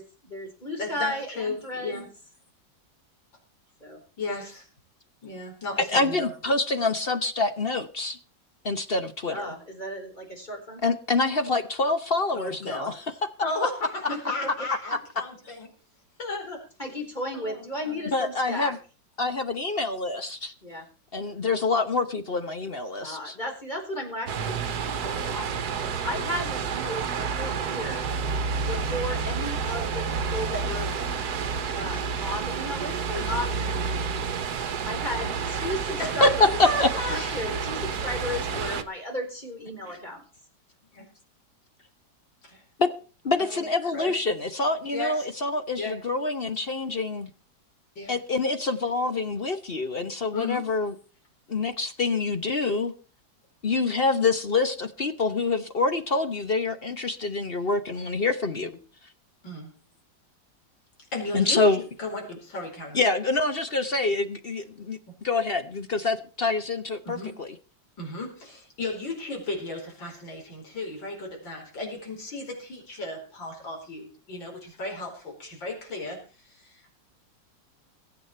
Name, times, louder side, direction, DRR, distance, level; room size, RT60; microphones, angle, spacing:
voice 1, 0.0-2.1 3.8-4.0 9.3-10.9 14.1-14.5 16.8-18.7 20.6-20.8 23.0-28.1 28.6-30.9 31.7-34.0 34.8-36.6 37.1-40.2 58.5-58.8, left 1 dB, 25° left, 2 dB, 4.5 m, -34 dB
voice 2, 0.8-2.1 4.2-4.6 5.2-6.3 12.3-13.0 13.4-13.7 14.1-15.7 16.2-16.6 17.3-18.0 36.0-36.1 36.7-37.2 40.9-41.0 42.4-42.6 43.4-44.1 44.9-45.3 45.8-45.9 48.0-48.2 50.3-50.6 59.4-59.7 61.1-63.0 67.1-67.3 68.0-76.2 76.5-76.9, left 2 dB, 75° left, 1 dB, 5.4 m, -34 dB
voice 3, 5.9-8.2 8.6-9.5 10.8-13.0 14.9-15.0 18.1-18.8 19.2-20.5 21.1-23.4 36.0-37.3 42.8-42.9 43.2-47.3 48.1-50.9 51.5-52.9 53.6-58.7 61.3-61.8 62.9-65.0 65.2-67.5, left 3 dB, 40° left, 10 dB, 1.0 m, -26 dB
sound 1, 24.3-38.8, right 6 dB, 60° right, 1.6 m, -30 dB
22.0 x 8.5 x 4.4 m, 0.37 s
omnidirectional pair, 2.0 m